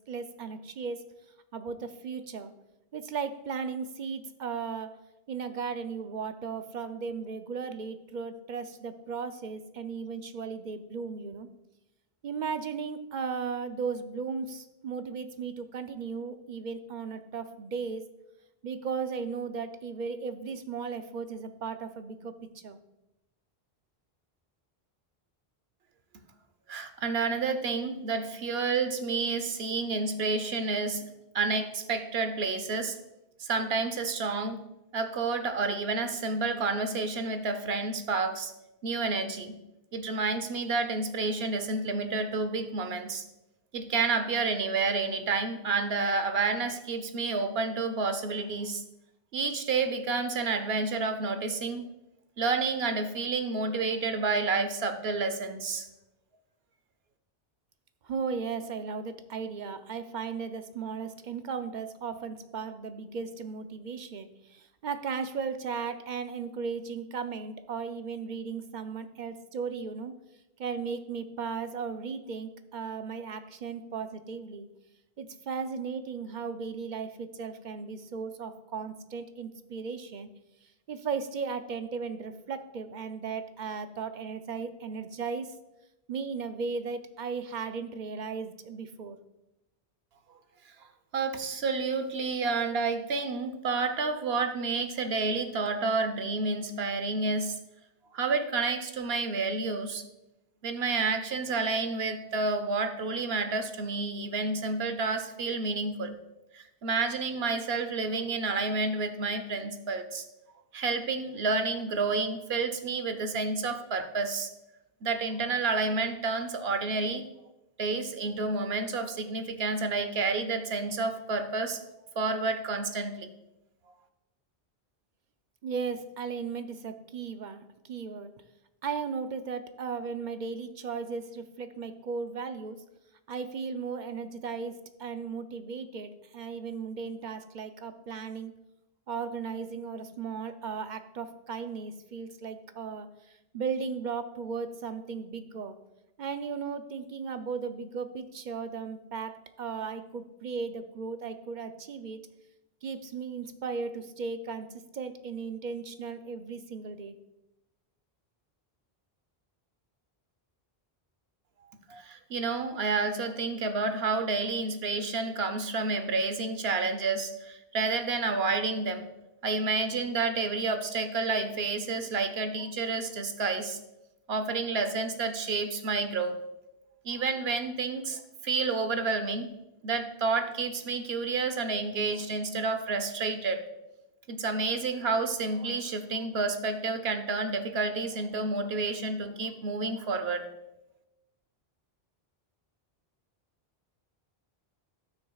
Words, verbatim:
less anxious about the future. It's like planting seeds uh, in a garden. You water from them regularly, tr- trust the process, and eventually they bloom, you know. Imagining uh, those blooms motivates me to continue even on a tough days because I know that every, every small effort is a part of a bigger picture. And another thing that fuels me is seeing inspiration is unexpected places. Sometimes a song, a quote, or even a simple conversation with a friend sparks new energy. It reminds me that inspiration isn't limited to big moments. It can appear anywhere, anytime, and the awareness keeps me open to possibilities. Each day becomes an adventure of noticing, learning, and feeling motivated by life's subtle lessons. Oh, yes, I love that idea. I find that the smallest encounters often spark the biggest motivation. A casual chat, an encouraging comment, or even reading someone else's story, you know, can make me pause or rethink uh, my action positively. It's fascinating how daily life itself can be source of constant inspiration if I stay attentive and reflective, and that uh, thought energize, energize me in a way that I hadn't realized before. Absolutely, and I think part of what makes a daily thought or dream inspiring is how it connects to my values. When my actions align with uh, what truly matters to me, even simple tasks feel meaningful. Imagining myself living in alignment with my principles, helping, learning, growing fills me with a sense of purpose. That internal alignment turns ordinary days into moments of significance, and I carry that sense of purpose forward constantly. Yes, alignment is a key one, keyword. I have noticed that uh, when my daily choices reflect my core values, I feel more energized and motivated. Uh, even mundane tasks like uh, planning, organizing, or a small uh, act of kindness feels like a building block towards something bigger. And you know, thinking about the bigger picture, the impact uh, I could create, the growth I could achieve it keeps me inspired to stay consistent and intentional every single day. You know, I also think about how daily inspiration comes from embracing challenges rather than avoiding them. I imagine that every obstacle I face is like a teacher's disguise, offering lessons that shapes my growth. Even when things feel overwhelming, that thought keeps me curious and engaged instead of frustrated. It's amazing how simply shifting perspective can turn difficulties into motivation to keep moving forward.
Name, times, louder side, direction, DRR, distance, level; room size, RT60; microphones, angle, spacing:
voice 1, 0.1-1.1 1.5-2.5 2.9-4.9 5.3-11.5 12.2-18.1 18.6-22.8 58.0-70.1 70.6-74.7 75.2-80.3 80.9-85.5 86.1-89.2 125.6-128.3 128.8-132.8 133.3-138.5 139.1-145.8 146.2-152.2 152.8-157.2, right 5 dB, 55° right, 9 dB, 0.7 m, -36 dB
voice 2, 26.7-31.1 31.3-33.0 33.4-34.6 34.9-38.5 38.8-39.6 39.9-43.2 43.7-48.8 49.3-51.9 52.4-55.9 91.1-97.6 98.1-100.0 100.6-106.2 106.5-110.3 110.7-114.5 115.0-117.2 117.8-121.8 122.2-123.3 161.9-169.1 169.4-173.8 174.3-176.4 177.0-179.5 179.8-183.7 184.3-190.5, right 4 dB, 80° right, 9 dB, 1.1 m, -30 dB
16.5 x 6.2 x 2.3 m, 0.95 s
omnidirectional pair, 1.0 m